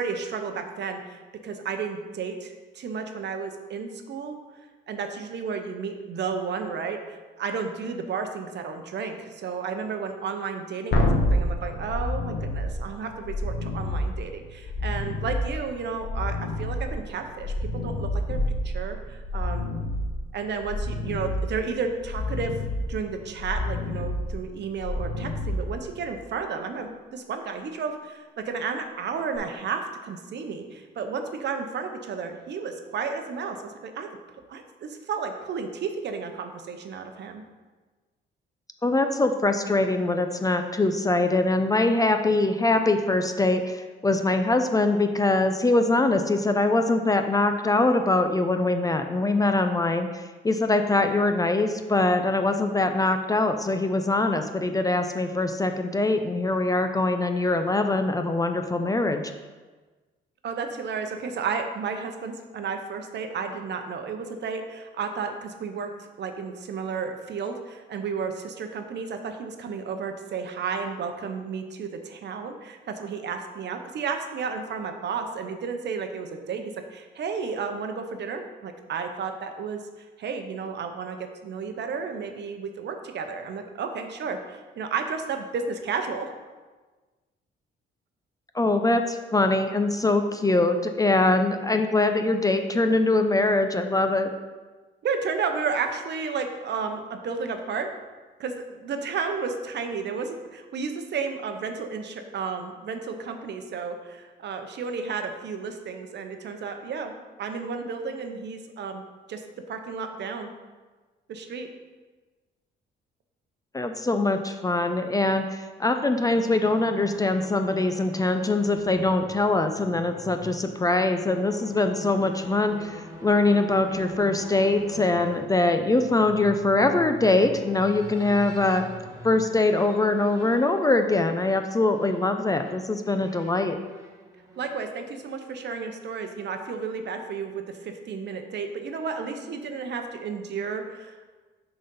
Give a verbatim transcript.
A struggle back then because I didn't date too much when I was in school, and that's usually where you meet the one, right? I don't do the bar scene because I don't drink. So I remember when online dating was something, I'm like, oh my goodness, I'll have to resort to online dating. And like you, you know, I, I feel like I've been catfished. People don't look like their picture. Um, and then once you, you know, they're either talkative during the chat, like, you know, through email or texting, but once you get in front of them, I remember this one guy, he drove like an hour and a half to come see me. But once we got in front of each other, he was quiet as a mouse. I was like, I, I, this felt like pulling teeth getting a conversation out of him. Well, that's so frustrating when it's not two-sided. And my happy, happy first date was my husband, because he was honest. He said, I wasn't that knocked out about you when we met. And we met online. He said, I thought you were nice, but and I wasn't that knocked out. So he was honest, but he did ask me for a second date. And here we are going on year eleven of a wonderful marriage. Oh, that's hilarious. Okay, so I, my husband and I first date, I did not know it was a date. I thought, because we worked like in a similar field and we were sister companies, I thought he was coming over to say hi and welcome me to the town. That's when he asked me out, because he asked me out in front of my boss, and he didn't say like it was a date. He's like, hey, um, want to go for dinner? Like, I thought that was, hey, you know, I want to get to know you better and maybe we could work together. I'm like, okay, sure. You know, I dressed up business casual. Oh, that's funny and so cute. And I'm glad that your date turned into a marriage. I love it. Yeah, it turned out we were actually like um, a building apart, because the town was tiny. There was we used the same uh, rental insur um, rental company, so uh, she only had a few listings, and it turns out, yeah, I'm in one building and he's um, just the parking lot down the street. That's so much fun. And oftentimes we don't understand somebody's intentions if they don't tell us, and then it's such a surprise. And this has been so much fun learning about your first dates, and that you found your forever date. Now you can have a first date over and over and over again. I absolutely love that. This has been a delight. Likewise, thank you so much for sharing your stories. You know, I feel really bad for you with the fifteen minute date, but you know what? At least you didn't have to endure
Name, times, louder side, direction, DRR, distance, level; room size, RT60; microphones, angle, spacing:
voice 1, 0.0-4.4 4.9-17.5 17.8-18.4 18.6-19.7 20.3-22.6 22.9-34.1 34.5-37.4 60.4-79.8 80.2-81.2 81.4-86.3 95.0-97.9 98.4-98.5 98.8-109.0 109.3-109.4 109.7-110.5 111.3-111.7 134.6-141.3, right 5 dB, 60° right, 6 dB, 0.8 m, -32 dB
sound 1, 10.9-26.2 29.4-29.5, left 1 dB, 60° left, 1.2 m, -29 dB
voice 2, 38.8-59.2 88.5-94.3 113.7-128.8 129.2-133.8, left 2 dB, 20° left, 7 dB, 0.5 m, -23 dB
sound 2, 115.8-134.8, equal, 15° right, 1.3 m, -45 dB
6.5 x 4.0 x 5.3 m, 1.3 s
cardioid pair, 90°, 20 cm